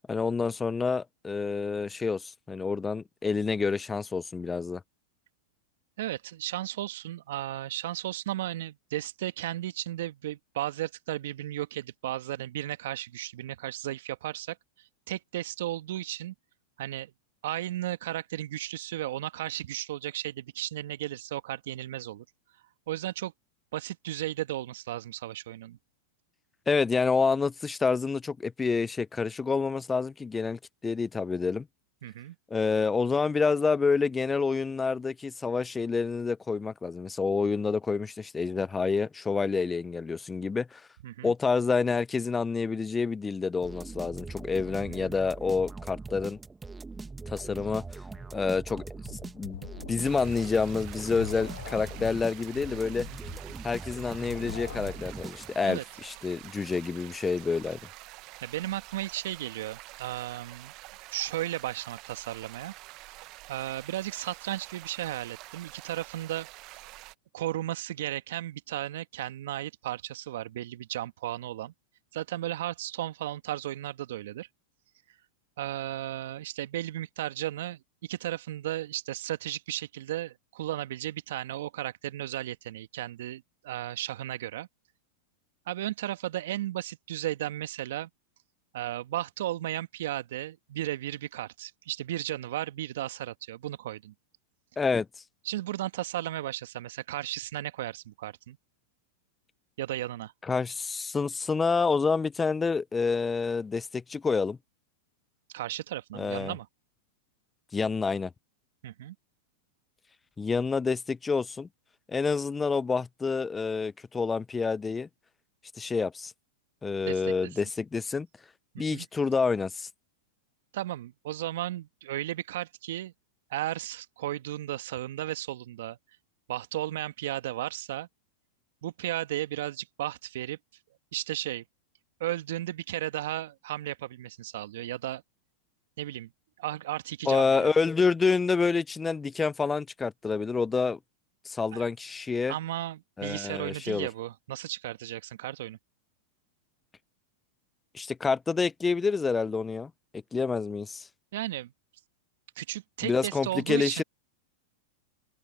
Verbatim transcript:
Hani ondan sonra eee, şey olsun. Hani oradan eline göre şans olsun biraz da. Evet, şans olsun. Aa, şans olsun ama hani deste kendi içinde be- bazı yaratıklar birbirini yok edip bazılarını birine karşı güçlü, birine karşı zayıf yaparsak tek deste olduğu için hani aynı karakterin güçlüsü ve ona karşı güçlü olacak şey de bir kişinin eline gelirse o kart yenilmez olur. O yüzden çok basit düzeyde de olması lazım savaş oyununun. Evet yani o anlatış tarzında çok epi şey karışık olmaması lazım ki genel kitleye de hitap edelim. Hı hı. Ee, o zaman biraz daha böyle genel oyunlardaki savaş şeylerini de koymak lazım. Mesela o oyunda da koymuştu işte ejderhayı şövalyeyle engelliyorsun gibi. Hı hı. O tarzda hani herkesin anlayabileceği bir dilde de olması lazım. Çok evren ya da o kartların tasarımı e, çok bizim anlayacağımız bize özel karakterler gibi değil de böyle herkesin anlayabileceği karakterler işte Evet. elf işte cüce gibi bir şey böyle hani. Ya benim aklıma ilk şey geliyor. Am, şöyle başlamak tasarlamaya. Aa, birazcık satranç gibi bir şey hayal ettim. İki tarafında koruması gereken bir tane kendine ait parçası var. Belli bir can puanı olan. Zaten böyle Hearthstone falan o tarz oyunlarda da öyledir. Ee, işte belli bir miktar canı iki tarafında işte stratejik bir şekilde kullanabileceği bir tane o karakterin özel yeteneği kendi e, şahına göre. Abi ön tarafa da en basit düzeyden mesela e, bahtı olmayan piyade birebir bir kart. İşte bir canı var, bir de hasar atıyor. Bunu koydun. Evet. Şimdi buradan tasarlamaya başlasa mesela karşısına ne koyarsın bu kartın? Ya da yanına. Karşısına o zaman bir tane de e, destekçi koyalım. Karşı tarafına mı? Yanına E, mı? yanına aynen. Hı hı. Yanına destekçi olsun. En azından o bahtı e, kötü olan piyadeyi işte şey yapsın. E, Desteklesin. desteklesin. Hı Bir hı. iki tur daha oynasın. Tamam. O zaman öyle bir kart ki eğer s- koyduğunda sağında ve solunda bahtı olmayan piyade varsa bu piyadeye birazcık baht verip işte şey öldüğünde bir kere daha hamle yapabilmesini sağlıyor. Ya da ne bileyim ar- artı iki E, can veriyor. öldürdüğünde böyle içinden diken falan çıkarttırabilir. O da saldıran kişiye Ama bilgisayar e, oyunu şey değil ya olur. bu. Nasıl çıkartacaksın kart oyunu? İşte kartta da ekleyebiliriz herhalde onu ya. Ekleyemez miyiz? Yani küçük tek Biraz deste olduğu için komplikeleşir.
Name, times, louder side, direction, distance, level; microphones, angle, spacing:
voice 1, 0.1-4.8 26.7-31.7 32.5-40.8 41.2-46.4 47.3-47.8 48.3-48.8 49.3-53.1 53.6-57.8 94.8-95.1 100.4-104.6 106.1-106.5 107.7-108.3 110.4-111.7 112.1-115.1 115.8-116.3 116.8-118.3 118.8-119.9 137.3-141.0 141.5-142.5 143.2-144.1 147.9-149.9 150.3-151.1 153.0-154.0, left 4 dB, 15° left, 0.4 m, -28 dB
voice 2, 6.0-14.6 15.1-16.3 16.8-17.1 17.4-22.3 22.9-23.3 23.7-25.8 32.0-32.4 41.0-41.3 44.8-45.1 55.6-55.8 58.4-60.7 61.1-62.7 63.5-66.5 67.3-71.7 72.1-74.5 75.6-84.7 85.7-88.1 88.7-94.1 95.5-98.6 99.8-100.3 105.5-106.7 108.8-109.2 117.1-117.5 118.7-119.1 120.7-123.1 123.5-126.0 126.5-128.1 128.8-130.6 131.1-131.6 132.2-135.2 136.0-136.3 136.6-137.7 141.7-141.8 142.5-145.8 151.3-151.7 152.6-154.0, right 14 dB, 70° right, 1.6 m, -34 dB
sound 1, 43.6-55.8, right 3 dB, 10° right, 1.5 m, -42 dB
sound 2, 48.2-55.2, left 8 dB, 80° left, 0.6 m, -44 dB
sound 3, 50.0-67.1, right 20 dB, 45° right, 0.8 m, -48 dB
hypercardioid pair, 105°, 0 cm